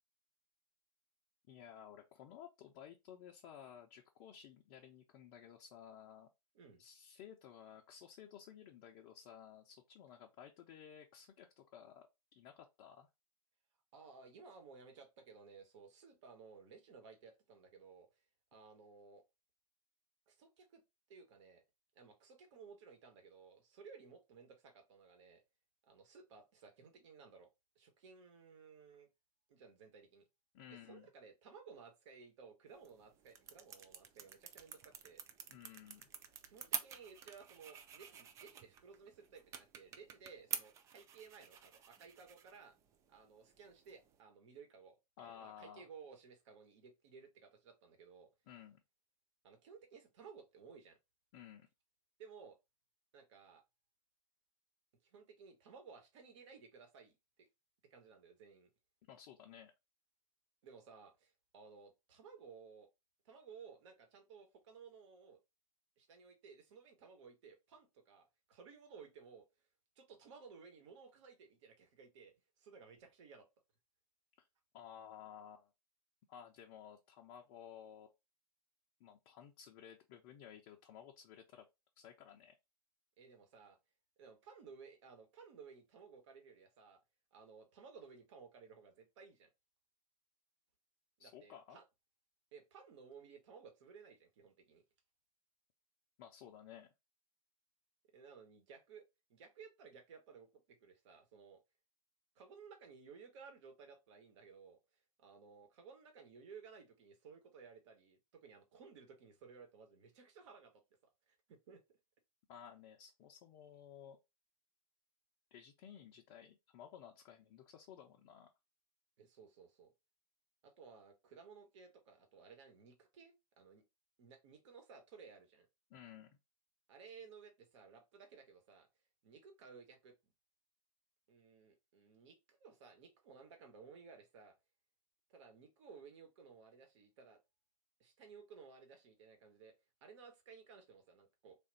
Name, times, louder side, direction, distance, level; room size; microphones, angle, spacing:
voice 1, 1.5-6.3 6.8-13.1 30.5-31.1 35.5-36.1 45.2-45.8 48.5-48.8 51.3-51.7 59.1-59.7 74.4-74.5 74.7-75.7 76.3-78.1 79.0-81.7 82.0-82.5 91.2-91.8 96.2-96.9 112.5-114.2 115.5-118.5 125.9-126.4, left 9 dB, 35° left, 0.6 m, -55 dB
voice 2, 13.9-18.1 18.5-19.2 20.3-20.8 21.1-21.6 21.9-25.4 25.9-27.5 27.7-29.1 29.5-30.3 30.6-35.2 36.4-42.8 43.1-48.3 49.4-51.0 52.2-52.6 53.1-53.6 55.0-57.5 57.9-58.7 60.6-62.9 63.2-65.4 66.0-69.5 69.9-73.5 83.2-83.8 84.2-87.0 87.3-89.5 91.2-91.8 92.5-94.8 98.1-101.6 102.3-104.8 105.2-110.8 111.3-111.8 119.2-119.9 120.6-123.8 124.2-125.7 126.9-128.9 129.2-130.3 131.3-134.5 135.3-137.4 138.0-139.7 140.0-141.6, right 5 dB, 50° right, 1.3 m, -58 dB
sound 1, 32.7-44.2, right 7 dB, 15° right, 0.3 m, -49 dB
3.4 x 2.6 x 3.8 m
hypercardioid pair, 115°, 20 cm